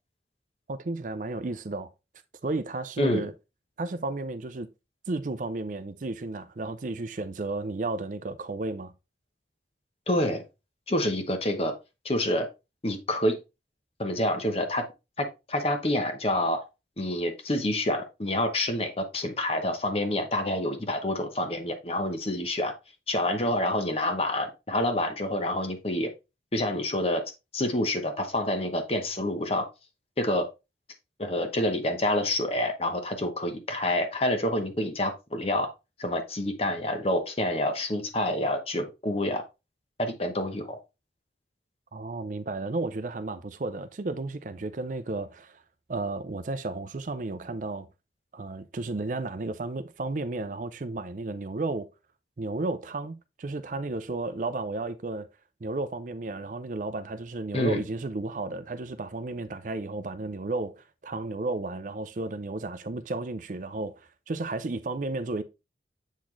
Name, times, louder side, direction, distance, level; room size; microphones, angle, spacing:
voice 1, 0.7-1.9 2.4-3.3 3.8-4.7 5.1-8.9 41.9-45.6 45.9-47.9 48.3-51.9 52.4-55.3 55.6-65.4, right 2 dB, 45° right, 0.5 m, -33 dB
voice 2, 3.0-3.3 10.1-10.4 10.9-11.7 12.0-12.5 12.8-13.4 14.0-14.9 15.2-16.6 17.0-22.7 23.1-26.1 26.5-27.2 27.5-29.7 30.2-30.5 31.2-35.7 36.0-39.4 40.0-40.8 57.5-57.8, left 1 dB, 35° left, 0.9 m, -27 dB
7.3 x 4.1 x 3.1 m
head